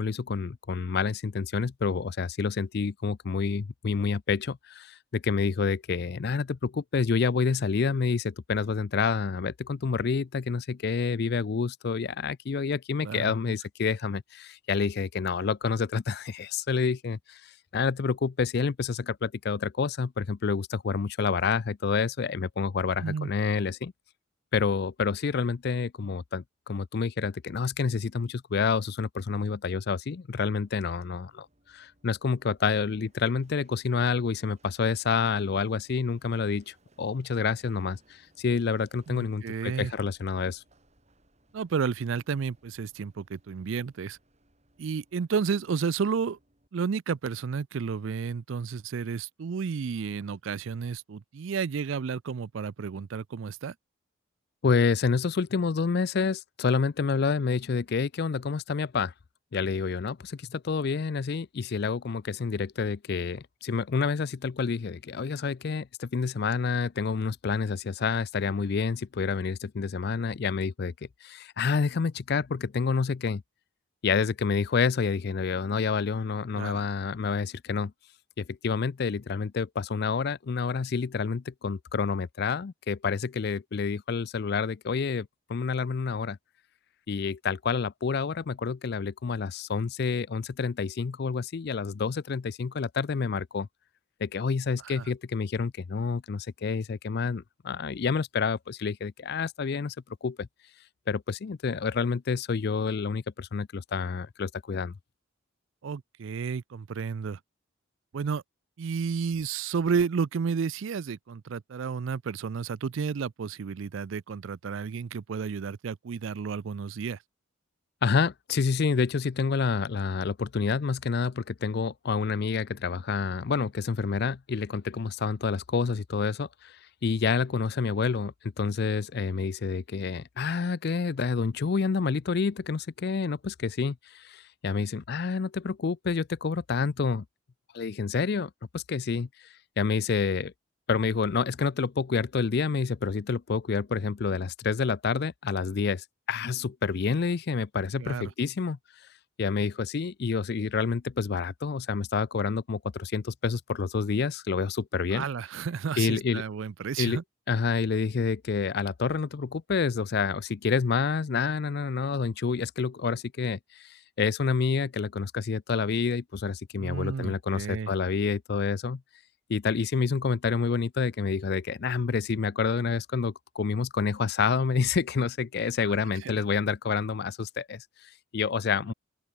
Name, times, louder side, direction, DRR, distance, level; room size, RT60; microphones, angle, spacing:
voice 1, 0.0-23.9 24.5-40.6 54.6-59.1 59.5-70.9 71.2-73.4 74.0-77.9 78.4-86.4 87.1-93.7 94.2-100.0 100.2-100.5 101.1-104.9 118.0-137.2 137.7-139.3 139.8-140.5 140.9-148.8 149.4-155.2 156.0-156.4 157.0-157.2 157.5-169.0 169.5-178.9, left 5 dB, 50° left, 0.4 m, -28 dB
voice 2, 13.0-13.3 23.0-23.3 39.1-39.9 41.5-44.2 44.8-46.4 46.7-53.7 76.5-76.8 94.8-95.1 105.8-107.4 108.1-108.4 108.8-117.2 148.0-148.3 155.1-157.2 166.8-167.9 175.9-176.0 176.2-176.3 178.9-179.0, right 6 dB, 65° right, 0.4 m, -31 dB
Run, 30.5-46.7, right 1 dB, 30° right, 6.8 m, -66 dB
open air
head